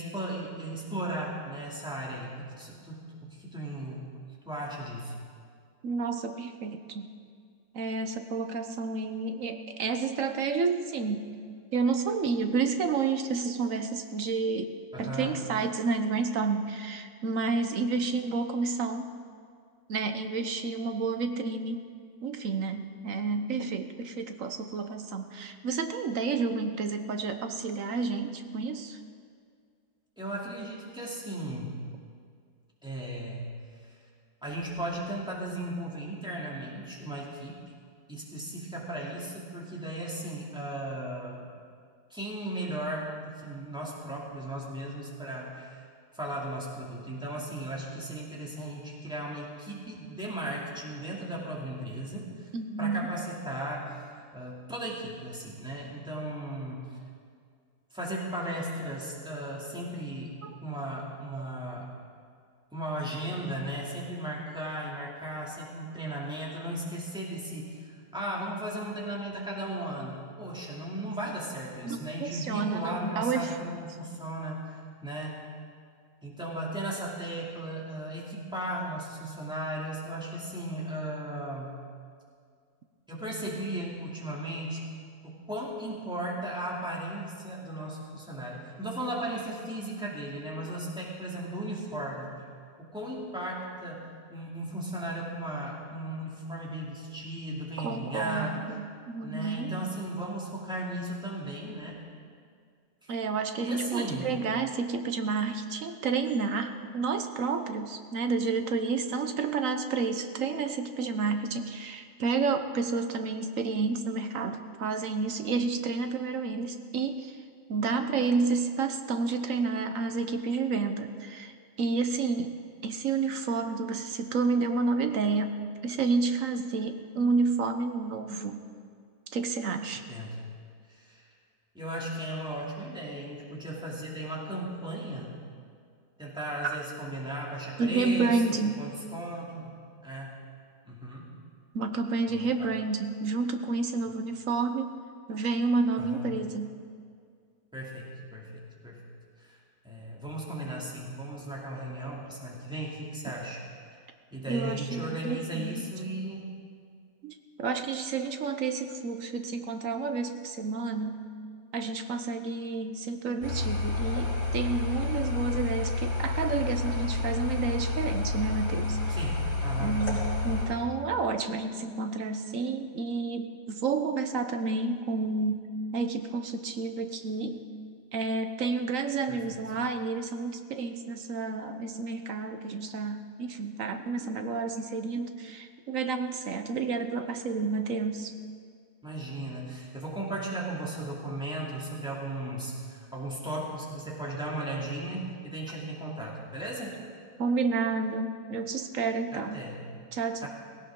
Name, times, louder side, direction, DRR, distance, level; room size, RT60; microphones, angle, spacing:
voice 1, 0.0-4.1 4.5-5.1 14.9-15.4 30.2-31.8 32.8-33.5 34.4-37.6 38.1-41.5 42.1-45.8 46.1-52.5 52.8-56.9 57.9-60.4 60.6-61.9 62.7-75.4 76.2-81.8 83.1-84.9 85.2-92.3 92.8-94.0 94.3-98.6 99.2-102.0 103.0-103.1 103.6-104.3 130.1-130.4 130.9-131.2 131.7-135.3 136.2-139.7 140.0-140.4 140.9-141.3 142.3-142.7 146.0-146.4 147.7-149.0 149.4-153.6 154.3-156.5 169.1-170.0 179.3-179.6 189.0-197.0 199.3-199.8 200.4-200.5, right 1 dB, 5° right, -4 dB, 2.5 m, -36 dB
voice 2, 5.8-7.1 7.7-11.3 11.7-14.7 15.0-19.1 19.9-21.9 22.2-29.0 52.5-53.1 60.4-60.5 71.8-73.8 97.8-99.8 103.1-117.4 117.7-122.6 122.8-128.6 129.3-130.0 137.8-138.8 141.7-144.9 145.3-146.8 154.5-155.8 157.2-161.2 161.7-169.2 169.8-175.6 175.9-177.6 178.1-188.3 197.4-199.6 200.1-200.5, right 4 dB, 60° right, 7 dB, 1.1 m, -30 dB
sound 1, 163.4-170.7, left 3 dB, 55° left, 5.0 m, -29 dB
17.0 x 17.0 x 3.7 m, 2.1 s
omnidirectional pair, 1.7 m